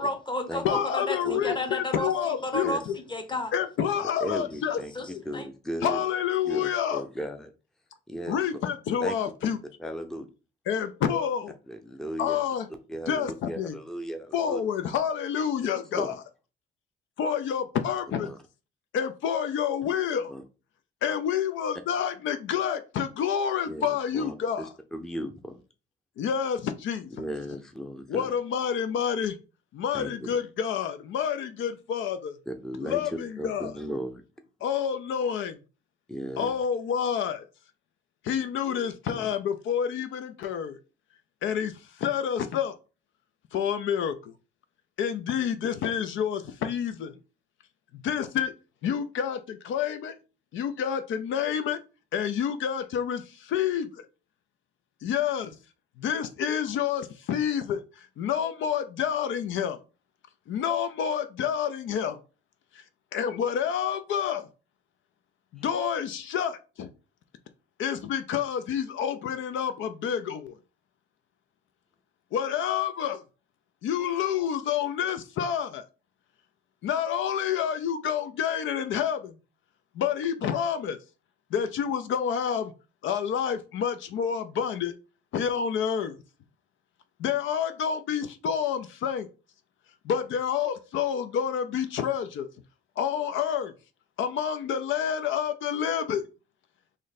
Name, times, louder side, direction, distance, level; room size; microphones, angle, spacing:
voice 1, 0.0-3.5 4.9-5.5, left 1 dB, 25° left, 0.9 m, -32 dB
voice 2, 0.6-2.9 3.5-4.8 5.1-5.2 5.8-7.0 8.3-9.6 10.7-11.5 12.2-12.7 13.1-13.8 14.3-16.2 17.2-18.3 18.9-20.2 21.0-24.7 26.2-27.1 28.1-29.4 29.7-32.3 32.8-33.7 34.6-35.6 36.4-37.5 38.2-40.8 41.4-42.7 43.5-44.3 45.0-47.1 48.0-48.5 48.8-50.1 50.5-51.8 52.1-54.1 55.0-55.5 56.0-59.8 60.5-62.2 62.7-62.8 63.1-64.5 65.5-66.9 67.8-70.6 72.3-73.2 73.8-75.8 76.8-79.3 80.0-81.0 81.5-82.7 83.0-84.9 85.3-86.2 87.2-89.3 90.0-92.5 93.0-93.7 94.2-96.2, left 8 dB, 75° left, 0.5 m, -28 dB
voice 3, 1.2-1.6 2.6-2.8 4.2-6.0 6.4-7.5 8.1-8.4 9.0-9.1 9.8-10.2 11.7-12.4 12.7-14.6 15.9-16.2 18.2-18.4 20.3-20.4 23.7-23.9 24.1-24.7 24.9-25.6 27.2-28.3 29.9-30.3 32.5-33.0 33.4-34.2 36.1-36.5 39.1-39.3, equal, 5° left, 0.5 m, -36 dB
3.1 x 2.6 x 3.9 m
cardioid pair, 90°, 20 cm